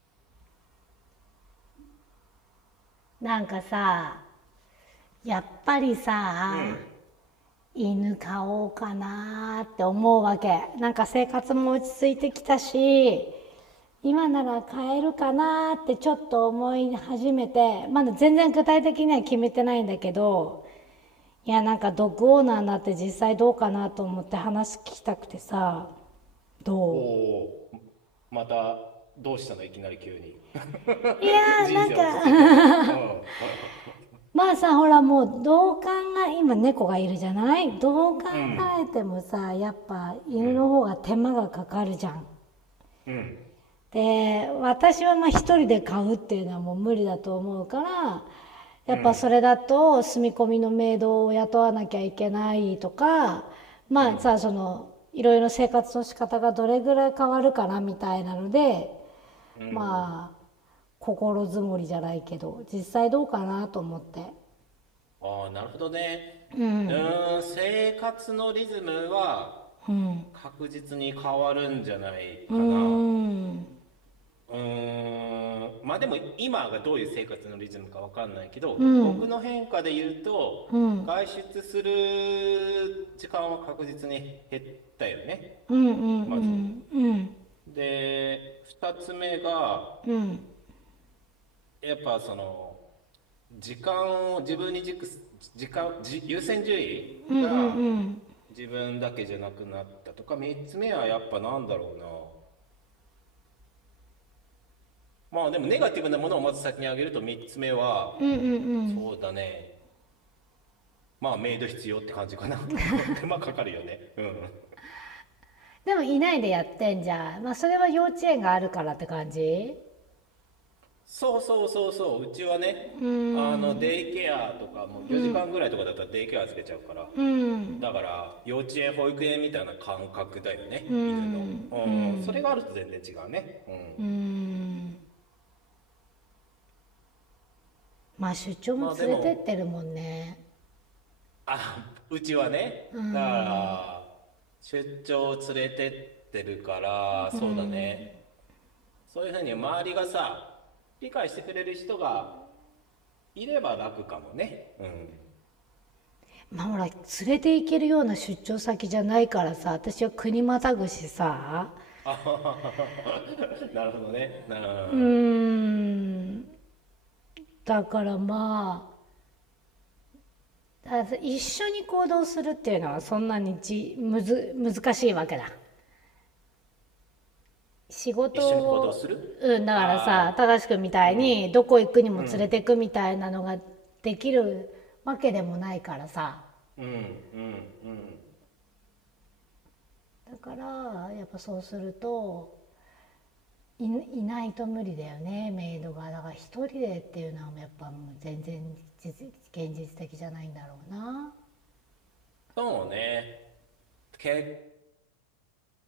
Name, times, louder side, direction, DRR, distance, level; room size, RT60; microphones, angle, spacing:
voice 1, 3.2-4.2 5.2-6.8 7.7-13.2 14.0-20.5 21.5-25.9 26.7-27.0 31.2-33.0 33.3-33.8 34.3-42.2 43.9-54.9 55.1-58.9 59.7-60.3 61.0-64.3 66.5-67.1 69.9-70.3 72.5-73.8 78.8-79.3 80.7-81.1 85.7-87.3 90.1-90.4 97.3-98.2 108.2-109.1 112.7-113.2 114.8-115.2 115.9-119.7 123.0-123.9 124.9-125.4 127.1-127.8 130.8-132.4 134.0-135.0 138.2-140.3 142.9-143.8 147.1-148.1 156.3-161.7 161.9-162.0 164.9-166.5 167.4-168.8 170.9-175.5 177.9-179.0 179.4-183.6 184.0-184.6 185.1-186.4 190.3-192.4 193.8-198.8 199.0-201.3, right 4 dB, 15° right, 3 dB, 2.3 m, -25 dB
voice 2, 6.5-6.8 26.9-27.9 28.3-28.9 29.2-33.9 38.3-38.7 40.3-40.6 43.1-43.4 48.9-49.2 54.0-54.3 59.5-60.1 65.2-66.3 66.9-69.5 70.3-73.0 74.5-80.6 81.1-84.7 85.0-85.5 86.3-86.7 87.7-88.4 88.8-89.9 91.8-92.8 93.5-95.1 95.5-97.1 97.4-97.8 98.5-102.3 105.3-108.2 109.0-109.7 111.2-114.5 121.1-122.9 123.3-127.1 127.8-131.4 131.7-134.1 138.8-139.4 141.5-142.8 143.1-144.1 144.6-146.0 146.3-148.0 149.1-150.4 151.0-152.3 153.4-155.3 162.0-165.1 178.3-179.2 179.7-180.3 181.0-181.4 182.2-182.5 186.8-188.2 202.6-203.3 204.2-204.5, right 7 dB, 45° right, -1 dB, 4.6 m, -30 dB
25.5 x 19.5 x 7.6 m, 0.88 s
figure-of-eight pair, 90°, 0 cm